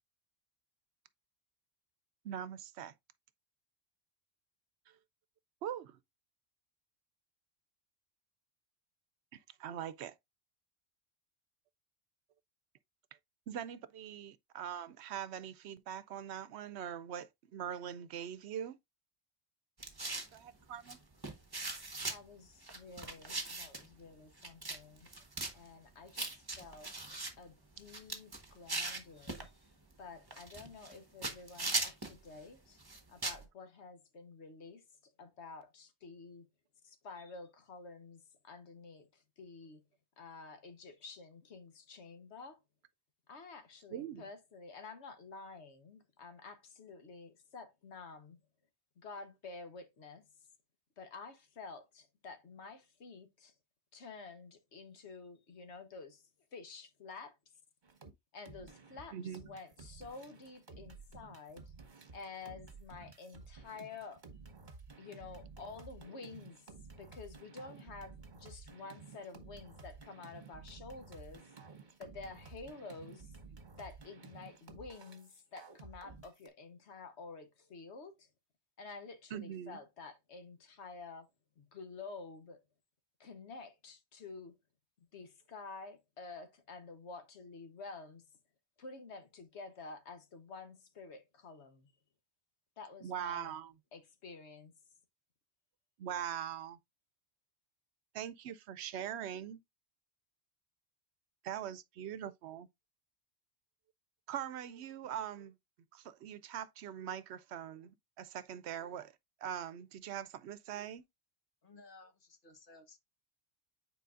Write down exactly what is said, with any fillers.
Namaste. Woo! I like it. Does anybody um, have any feedback on that one or what Merlin gave you? Go ahead, Carmen. That was really, that was really something. And I just felt a deep grounding, but I don't know if everyone's up to date about what has been released about the spiral columns underneath the uh, Egyptian King's Chamber. I actually Ooh. personally, and I'm not lying, I'm absolutely Sat Nam, God bear witness, but I felt that my feet turned into, you know, those fish flaps, and those flaps mm-hmm. went so deep inside as my entire, you know, all the wings, because we don't have just one set of wings that come out of our shoulders, but there are halos that ignite wings that come out of your entire auric field. And I literally mm-hmm. felt that entire globe connect to the sky, earth, and the waterly realms, putting them together as the one spirit column. That was wow. my experience. Wow. Thank you for sharing. That was beautiful. Karma, you um cl- you tapped your microphone a second there. What um did you have something to say? No, I was just gonna say I was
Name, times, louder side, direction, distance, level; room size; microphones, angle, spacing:
voice 1, 2.2-2.9 5.6-6.0 9.3-10.1 13.5-18.8 20.3-21.0 43.9-44.3 59.1-59.4 79.3-79.8 93.0-93.7 96.0-96.8 98.1-99.6 101.4-102.7 104.3-105.5 105.9-109.1 109.4-111.0, right 9 dB, 80° right, 0.9 m, -42 dB
sound 1, 19.8-20.4 20.9-21.0 21.2-22.2 22.6-23.9 24.4-24.8 25.0-25.5 26.1-27.3 27.8-29.5 30.3-31.0 31.2-32.2 32.8-33.4, right 2 dB, 20° right, 1.1 m, -39 dB
voice 2, 22.1-25.1 25.5-29.5 30.0-32.8 33.1-36.4 36.8-39.8 40.2-42.6 43.3-48.4 49.0-50.2 51.0-53.5 53.9-57.4 58.3-61.7 62.1-64.2 65.0-66.6 67.0-71.4 72.0-73.4 73.8-78.3 78.8-81.3 81.6-82.6 83.2-84.6 85.1-88.2 88.8-91.9 92.8-93.5 93.9-94.7, left 4 dB, 85° left, 1.3 m, -50 dB
sound 2, 57.8-58.1 58.4-76.5, right 4 dB, 45° right, 1.2 m, -54 dB
voice 3, 111.6-113.0, left 3 dB, 50° left, 1.4 m, -57 dB
9.2 x 4.5 x 2.5 m
omnidirectional pair, 1.1 m